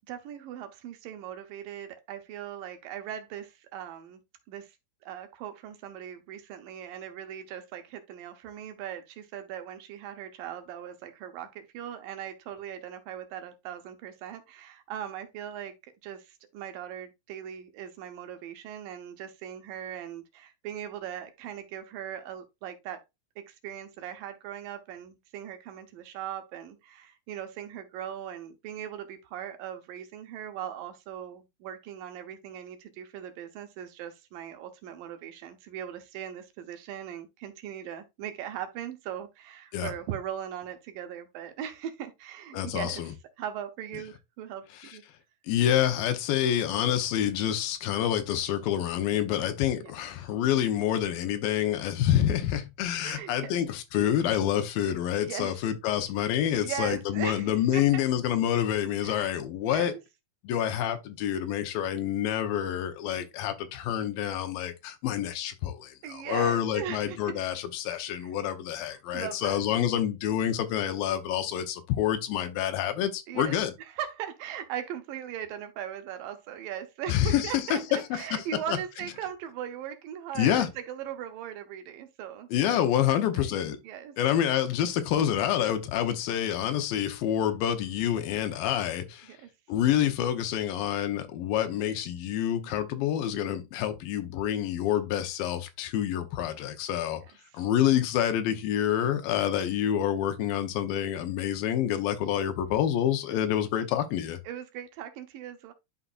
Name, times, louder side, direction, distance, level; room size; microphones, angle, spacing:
voice 1, 0.1-4.2 4.5-4.8 5.0-23.0 23.4-44.7 44.9-45.0 49.8-49.9 53.0-53.5 55.1-55.5 56.6-58.1 59.0-59.3 59.7-60.0 60.6-60.8 66.0-67.4 68.2-68.3 68.9-69.9 73.3-82.8 83.1-83.5 83.8-84.1 89.3-89.5 97.2-97.3 103.3-103.4 104.4-105.7, right 10 dB, 80° right, 2.6 m, -39 dB
voice 2, 42.5-43.1 45.5-59.9 60.4-73.7 77.1-78.8 80.4-80.7 82.5-83.8 84.2-89.3 89.7-97.2 97.5-104.4, left 10 dB, 85° left, 2.6 m, -27 dB
11.5 x 4.1 x 2.4 m
omnidirectional pair, 4.0 m